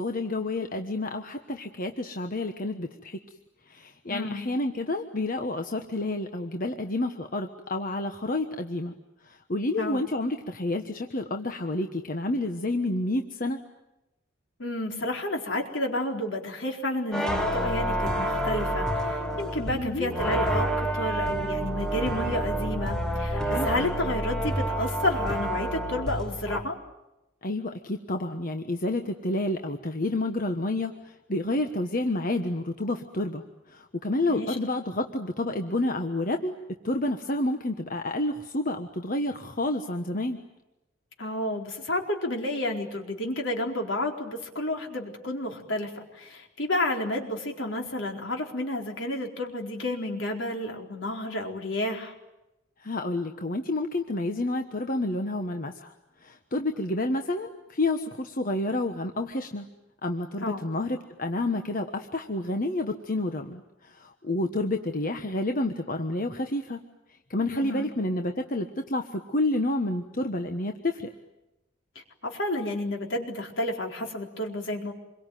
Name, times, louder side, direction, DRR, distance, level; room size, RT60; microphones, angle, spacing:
voice 1, 0.0-3.2 3.7-8.9 9.2-13.6 19.7-20.1 23.4-23.7 27.4-36.6 36.8-40.4 52.8-55.9 56.2-59.7 60.0-66.8 67.3-71.1, left 2 dB, 45° left, 5 dB, 1.3 m, -29 dB
voice 2, 4.1-4.5 9.8-10.0 14.6-26.8 34.3-34.5 41.2-52.1 60.4-60.6 67.5-67.9 72.0-74.9, left 1 dB, 75° left, 2 dB, 4.3 m, -31 dB
sound 1, 17.1-26.6, right 1 dB, 5° left, 2.6 m, -28 dB
27.5 x 23.0 x 9.3 m, 0.96 s
head